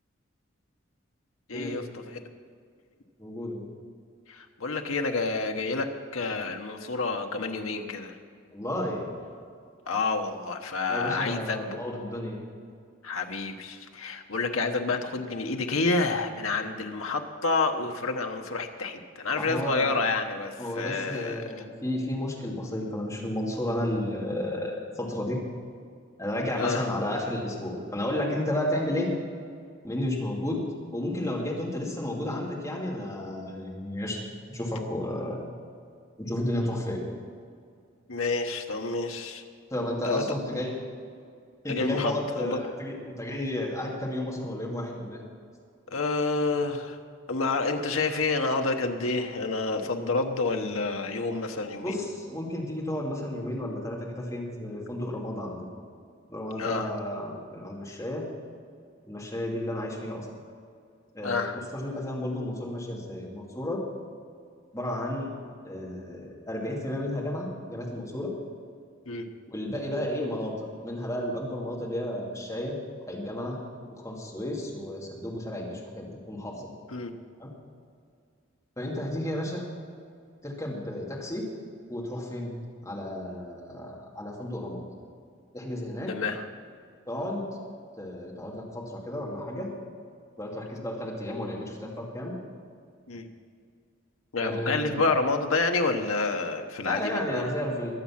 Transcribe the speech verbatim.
ايه يا اسطى فين؟ موجودة. بقول لك ايه، انا جاي, جاي لك آه، المنصوره كمان يومين كده. والله. اه والله لا يا باشا، فعايزك ب... تنور الدنيا. حبيبي. بقول لك إيه، عايزك بقى تاخدني من ايدي كده من عند المحطه وتفرجني على المنصوره حته حته. انا عارف ان هي هو صغيره يعني بس هو بس اه في في مشكل بسيط. أنا مش في المنصورة أنا ال- الفترة دي. أنا راجع مثلا آه. على آخر الأسبوع، فأنا أقول لك أنت بقى تعمل إيه. مني مش موجود، وممكن لو رجعت وأنت لسه موجود عندك يعني أنا يعني قشطة نشوفك و- ونشوف الدنيا تروح فين. ماشي، طب ماشي. طب أنت طب انت أصلا أنت جاي أنت جاي جاي تقعد. المحطه بط... أنت جاي أنت جاي قاعد كام يوم أصلا ولا يوم واحد هناك؟ آه. مع انت شايف ايه، انا هقعد قد ايه؟ انا صد رد ولا يوم مثلا يومين؟ بص، ممكن تيجي تقعد مثلا يومين ولا ثلاثة كده فين في فندق رمادة عندنا. رمادة ده اه. على المشاية. المشاية دي اللي أنا عايش فيها أصلا. آه، اه. بص عشان تبقى فاهم برضه المنصورة ماشية إزاي. المنصورة عبارة عن آه، أربعين في المية منها جامعة جامعة المنصورة. مم. والباقي بقى إيه مناطق منها بقى. الأكبر مناطق اللي هي مشاية وحي الجامعة وخان السويس وسندوب وشارع الجيش والحاجات دي والمحافظة. مم. تمام؟ فأنت هتيجي يا باشا تركب تاكسي وتروح فين؟ على على فندق رمادة. تحجز هناك، تمام. تقعد ت- تقعد لك فترة كده ولا حاجة. بقى تركز بقى بثلاث أيام ولا يومين، شوف تدفع كام. مم. لا، مكلف بقى آه. رمضان ده يعني ولا في لا لا العادي لا، يعني منه؟ زي الفل.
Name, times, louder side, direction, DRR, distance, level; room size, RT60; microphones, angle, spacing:
voice 1, 1.5-2.2 4.3-8.2 9.9-11.8 13.0-21.4 26.6-26.8 38.1-39.4 40.1-40.2 41.7-42.6 45.9-47.0 47.3-52.0 56.6-56.9 61.2-61.6 69.1-69.3 76.9-77.1 86.1-86.4 93.1-93.3 94.3-97.5, left 3 dB, 90° left, 4 dB, 1.2 m, -29 dB
voice 2, 3.2-3.7 8.5-9.2 10.9-12.4 19.4-20.0 20.6-25.4 26.2-29.1 29.8-30.6 30.9-34.2 34.5-35.4 36.2-37.0 39.7-40.7 41.6-45.3 51.8-55.7 56.3-58.2 59.0-60.3 61.1-63.8 64.7-65.3 65.6-68.3 69.5-72.8 73.1-76.7 77.4-77.5 78.8-79.6 80.4-81.5 81.9-82.5 82.8-84.8 85.5-86.1 87.1-87.5 88.0-89.7 90.4-92.4 94.4-95.0 96.9-97.9, left 1 dB, 15° left, -3 dB, 2.6 m, -32 dB
21.5 x 7.5 x 5.9 m, 2.2 s
head